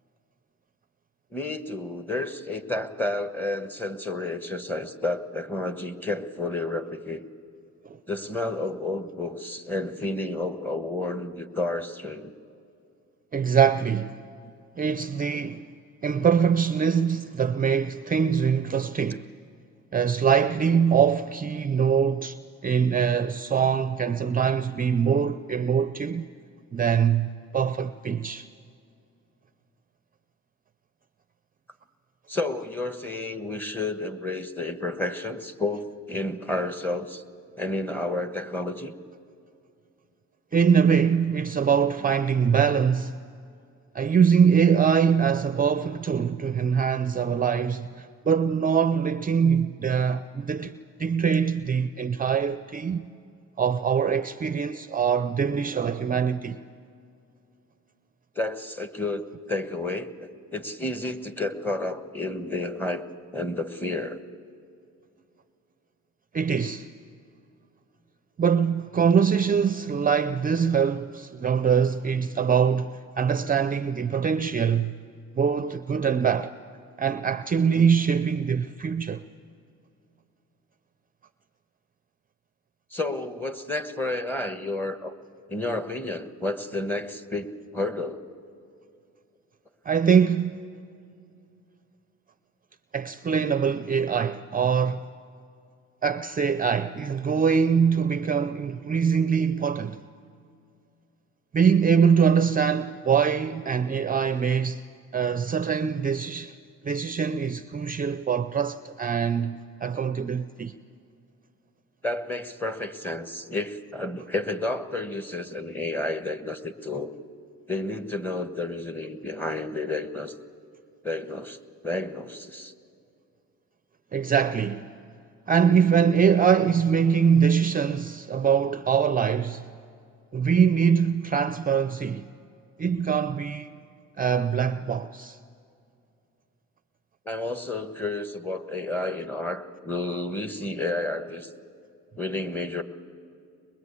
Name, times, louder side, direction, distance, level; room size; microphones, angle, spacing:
voice 1, 1.3-7.2 8.1-12.3 14.4-14.5 32.3-37.2 37.6-38.9 58.3-59.2 59.5-63.0 63.3-64.2 82.9-85.1 85.5-88.2 112.0-117.1 117.7-120.3 121.0-121.6 121.8-122.7 137.2-141.5 142.2-142.8, left 2 dB, 5° left, 1.4 m, -31 dB
voice 2, 13.3-14.2 14.8-15.7 16.0-19.2 19.9-22.4 22.6-26.3 26.7-28.5 40.5-43.2 43.9-53.1 53.6-56.6 66.3-66.9 68.4-74.9 75.4-76.5 77.0-79.2 89.9-90.6 92.9-95.1 96.0-100.0 101.5-104.8 105.1-106.6 106.8-110.7 124.1-124.9 125.5-129.7 130.3-132.3 132.8-133.7 134.2-135.4, right 7 dB, 30° right, 0.5 m, -23 dB
22.5 x 22.5 x 8.5 m
cardioid pair, 90°, 30 cm